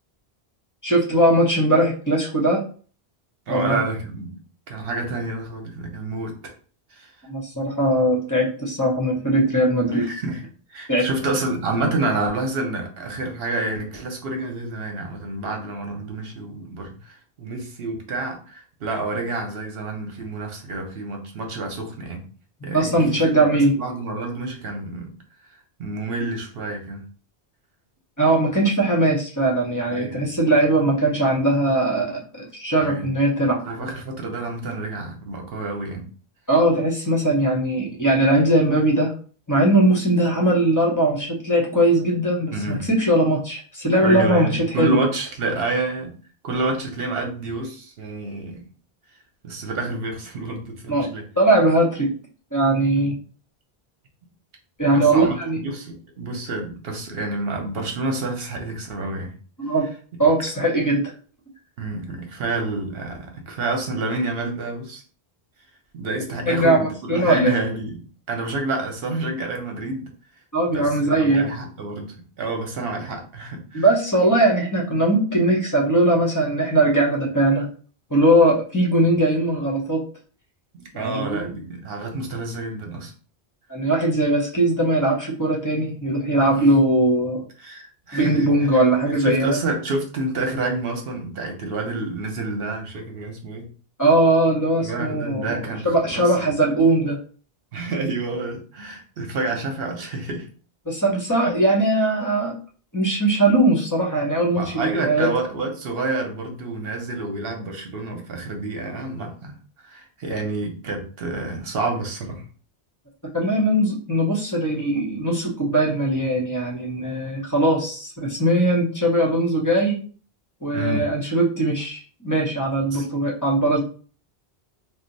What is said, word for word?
شفت بقى ماتش امبارح الكلاسيكو ده؟ اه لا ده كان كان حاجة تانية، ده خالص، ده كان موت. انا الصراحة تعبت الصراحة من فريق ريال مدريد. تعبت. شفت اصلا عامة انا بلاحظ ان اخر حاجة يعني الكلاسيكو رجع زي زمان، عامة بعد لما رونالدو مشي وبر- وميسي وبتاع. لا هو رجع زي زمان، في منافسة كده، في ماتش ماتش بقى سخن يعني. انت يعني اصلا بتشجع مثلا مين؟ بعد ما رونالدو مشي كان ممل شوية كان. اه، ما كانش في حماس فعلا، يعني ايوه. تحس اللعيبة ما كانش عندها شغف ان ايوه. هي تلعب. في اخر فترة ده عامة رجع بقى قوي اوي يعني. اه، تحس مثلا يعني يعني لعيب زي مبابي ده، مع انه الموسم ده عمل الاربع ماتشات لعب كويس جدا، بس ما كسبش ولا ماتش، بس لعب الاربع ايوه ماتشات يعني كل حلو. ماتش تلاقي آية، كل ماتش تلاقيه مأدي، بص يعني. بس في الاخر بيخسر برضه، متفهمش ما ليه. طلع بهاتريك يعني. يعني بس والله عامة يعني. بص بص بس يعني ما- برشلونة الصراحة تستحق تكسب أوي يعني. اه. اه، تستحق جدا. مم، كفاية ال- آه، كفاية أصلا لامين يامال ده، بص ده يستحق تشجع ياخد كل برشلونة ولا حاجة ايه؟ يعني. أنا بشجع الصراحة، بشجع ريال مدريد. طب يا عم بس أنا زي معاك يعني. حق برضه، أه بس أنا معاك حق. بس والله يعني احنا كنا ممكن نكسب لولا مثلا ان احنا رجعنا دفعنا، ولولا في جونين جايين من غلطات. يعني أه لا لولا. دي حاجات مستفزة جدا أصلا. يعني واحد زي باسكيز ده ما يلعبش كورة تاني، يروح يلعب له بينج بونج ولا حاجة شفت زيها. أصلا، شفت أنت آخر هجمة أصلا بتاعت الواد اللي نزل ده، مش فاكر كان اسمه إيه. اه، اللي هو اسمه الولد ده ده كان شبه شبه خلاص. حزلقوم ده. ايوه. اتفرج على شافعي ولا ايه؟ بس بس يعني آه، مش مش هلومه الصراحة، يعني أول ماتش ما- ليه ايوه انت في. وا- واد صغير برضه ونازل وبيلعب برشلونة في اخر دقيقة ما يعني كانت آه، صعبة الصراحة. خلينا ننز- نبص لنص الكوباية المليان، يعني إن خلاص رسميا تشابي ألونزو جاي، امم. وأنشيلوتي مش ماشي على البرتغال على البلد.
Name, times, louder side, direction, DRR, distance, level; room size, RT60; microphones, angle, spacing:
voice 1, 0.8-2.6 3.5-3.8 7.2-10.1 10.9-11.1 22.7-23.7 28.2-33.6 36.5-39.1 39.5-45.0 50.9-51.1 51.4-52.1 52.5-53.2 54.8-55.6 59.6-59.9 60.2-61.1 66.5-67.6 70.5-71.5 73.7-77.7 78.1-80.1 80.9-81.5 83.7-87.5 88.1-89.6 94.0-97.2 100.9-102.5 102.9-105.3 113.3-120.0 120.6-123.8, right 1 dB, 20° left, -2 dB, 0.7 m, -20 dB
voice 2, 3.5-4.4 4.7-6.5 6.9-7.1 10.0-10.4 10.7-22.2 22.6-23.4 23.7-25.1 25.4-27.0 29.9-30.3 32.8-33.2 33.6-36.1 42.5-42.9 44.0-46.1 46.4-48.6 49.4-51.2 53.0-53.1 54.9-59.3 61.8-65.0 65.9-70.1 70.7-73.9 80.7-83.1 86.5-86.6 87.6-88.8 89.1-93.7 94.8-95.9 96.1-96.5 97.7-100.5 101.3-101.5 104.5-109.6 109.8-112.4 120.7-121.0 122.9-123.0, right 2 dB, 65° right, 3 dB, 1.0 m, -29 dB
2.7 x 2.1 x 3.9 m, 0.40 s
omnidirectional pair, 1.1 m